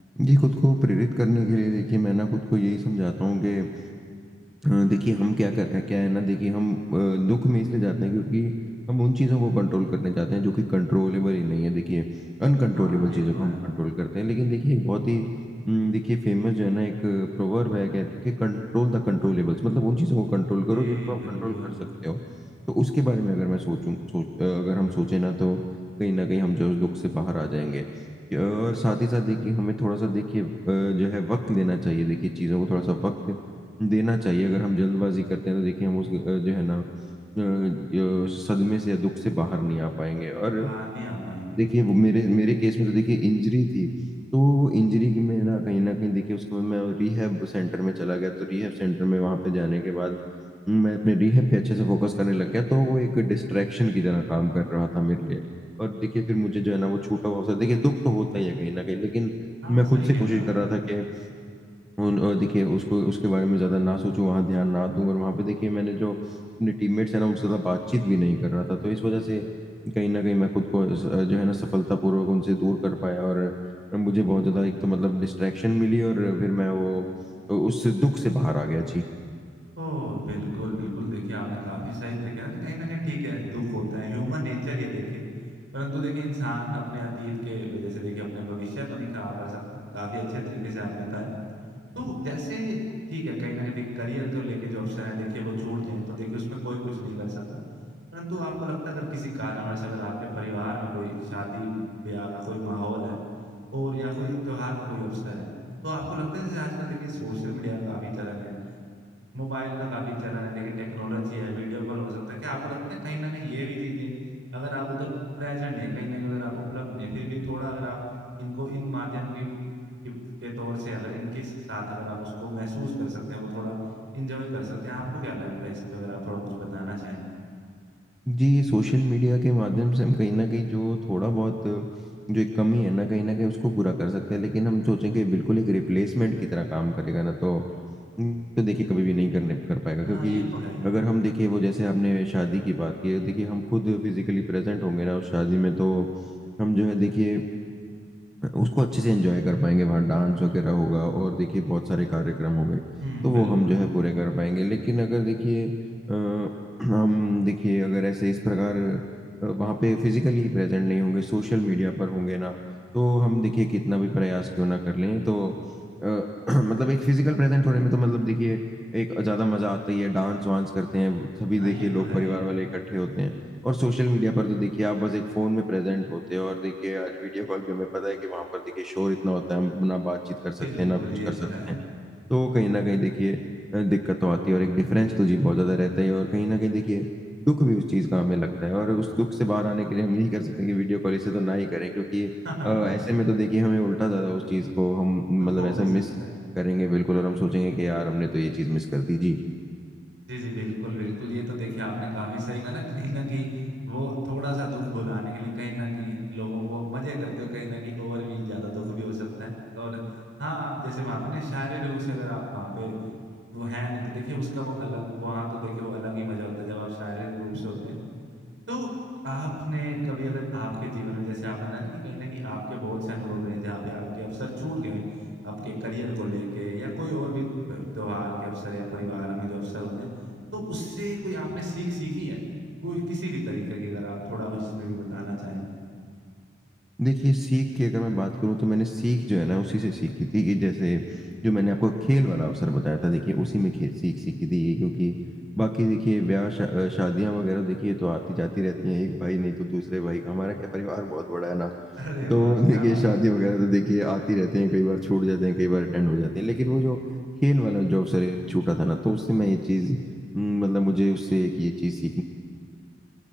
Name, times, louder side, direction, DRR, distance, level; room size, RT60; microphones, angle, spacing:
voice 1, 0.2-3.7 4.6-8.5 8.9-12.1 12.4-15.3 15.6-21.7 22.0-22.2 22.8-25.6 26.0-27.9 28.3-33.4 33.8-36.9 37.3-40.7 41.5-43.9 44.3-50.2 50.7-55.4 55.8-59.3 59.7-61.0 62.0-69.4 69.9-73.5 73.9-77.1 77.5-79.0 128.3-131.9 132.3-137.7 138.2-140.4 140.8-146.1 146.6-147.4 148.4-152.8 153.2-155.7 156.1-156.5 156.8-159.0 159.4-162.6 162.9-165.6 166.0-168.6 168.9-173.3 173.6-181.0 181.3-181.8 182.3-183.4 183.7-187.1 187.4-192.3 192.6-196.1 196.5-199.4 237.0-241.2 241.4-245.2 245.5-251.7 252.3-257.0 257.4-260.0 260.3-262.2, equal, ahead, 1 dB, 1.3 m, -24 dB
voice 2, 12.8-13.6 20.7-21.8 40.6-41.8 59.6-60.5 79.8-85.3 85.7-91.3 92.0-92.8 93.1-97.6 98.1-103.2 103.7-105.5 105.8-108.5 109.3-114.1 114.5-115.1 115.4-118.0 118.4-119.5 120.0-123.8 124.1-127.2 140.0-140.9 153.0-153.8 171.6-172.4 180.6-181.7 192.4-193.0 195.4-196.4 200.3-203.5 203.8-210.0 210.4-212.9 213.5-218.0 218.7-218.9 219.2-225.0 225.4-230.1 230.5-232.4 232.8-235.6 252.0-253.0, equal, 80° right, 1 dB, 7.1 m, -32 dB
27.5 x 22.0 x 9.3 m, 2.1 s
head